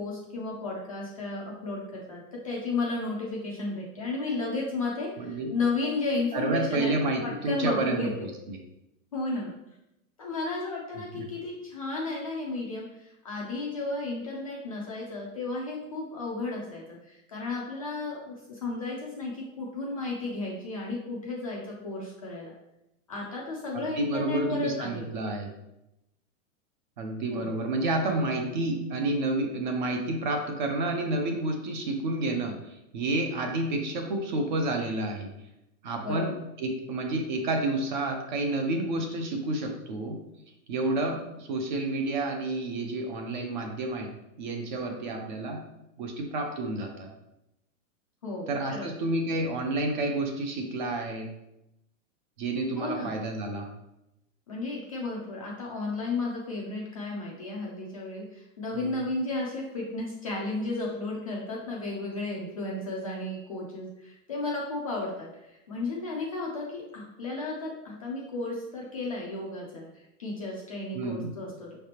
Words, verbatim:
Post किंवा podcast अ, upload करतात, तर त्याची मला नोटिफिकेशन भेटते आणि मी लगेच मग ते म्हणजे नवीन जे सर्वात इन्फॉर्मेशन आहे, पहिले ते माहिती पटकन बघून तुमच्यापर्यंत घेते. पोहोचते. हो ना. तर मला असं वाटतं ना, की किती छान आहे ना हे मीडियम. आधी जेव्हा इंटरनेट नसायचं, तेव्हा हे खूप अवघड असायचं. कारण आपल्याला स समजायचंच नाही, की कुठून माहिती घ्यायची आणि कुठे जायचं कोर्स करायला. आता तर सगळं अगदी बरोबर तुम्ही इंटरनेटवरच आहे. सांगितलं आहे. अगदी हो. बरोबर. म्हणजे आता माहिती आणि नवी न माहिती प्राप्त करणं आणि नवीन गोष्टी शिकून घेणं, हे आधीपेक्षा खूप सोपं झालेलं आहे. आपण बरोबर. एक म्हणजे एका दिवसात काही नवीन गोष्ट शिकू शकतो. एवढं सोशल मीडिया आणि हे जे ऑनलाईन माध्यम आहेत, यांच्यावरती आपल्याला गोष्टी प्राप्त होऊन जातात. हो, तर असंच खरंच. तुम्ही काही ऑनलाईन काही गोष्टी शिकला आहेत, जेणे हो तुम्हाला ना. फायदा झाला? म्हणजे इतक्या भरपूर. आता ऑनलाईन माझं फेव्हरेट काय माहिती आहे हल्लीच्या वेळी, हं. नवीन-नवीन जे असे फिटनेस चॅलेंजेस अपलोड करतात ना वेगवेगळे इन्फ्लुएन्सर्स आणि कोचेस, ते मला खूप आवडतात. म्हणजे त्याने काय होतं, की आपल्याला तर आता मी कोर्स तर केलाय योगाचा, टीचर्स ट्रेनिंग कोर्स हं. जो असतो तो.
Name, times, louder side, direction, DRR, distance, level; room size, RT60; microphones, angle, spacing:
voice 1, 0.0-6.9 7.2-8.3 9.1-9.5 10.2-22.5 23.1-25.1 27.3-27.5 36.0-36.3 48.2-48.9 52.8-53.2 54.5-71.8, left 3 dB, 30° left, -3 dB, 0.3 m, -33 dB
voice 2, 5.2-5.5 6.3-8.1 8.5-8.6 11.1-11.3 23.7-25.5 27.0-35.3 35.8-40.2 40.7-44.1 44.4-45.6 46.0-47.1 48.5-51.3 52.4-53.7 58.7-59.0 70.9-71.3, right 2 dB, 35° right, 3 dB, 0.5 m, -30 dB
5.7 x 3.3 x 2.8 m, 0.89 s
supercardioid pair, 170°, 40 cm